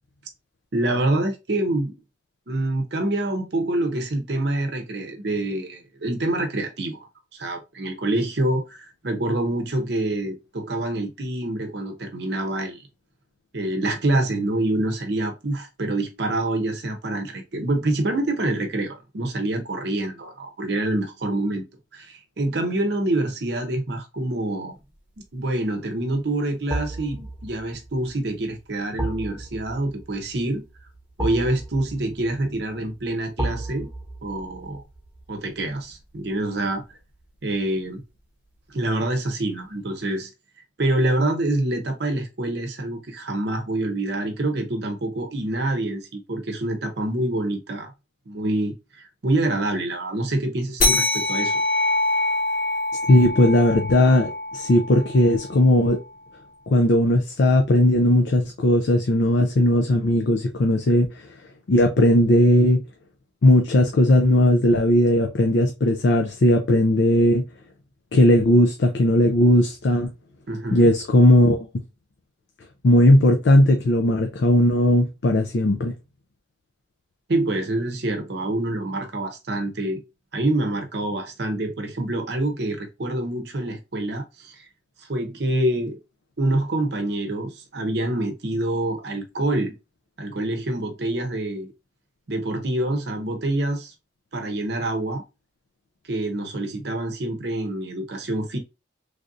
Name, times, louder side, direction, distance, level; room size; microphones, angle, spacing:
voice 1, 0.7-2.0 2.5-7.0 7.3-12.8 13.5-21.7 21.9-24.7 25.3-30.6 31.2-33.9 34.2-34.8 35.3-36.8 37.4-38.0 38.7-40.3 40.8-47.9 48.3-51.6 70.5-70.9 77.3-80.0 80.3-84.5 85.0-86.0 86.4-89.7 90.2-91.7 92.3-93.9 94.3-95.2 96.1-98.6, right 1 dB, 55° right, 0.7 m, -26 dB
sound 1, 24.9-25.3 26.7-37.7 38.0-38.2, right 1 dB, 5° right, 0.9 m, -35 dB
sound 2, 50.8-55.7, left 2 dB, 40° left, 1.0 m, -25 dB
voice 2, 53.1-56.0 56.7-61.1 61.7-62.8 63.4-67.4 68.1-70.1 70.7-71.6 72.8-75.9, left 1 dB, 60° left, 0.4 m, -17 dB
3.3 x 2.5 x 2.6 m
head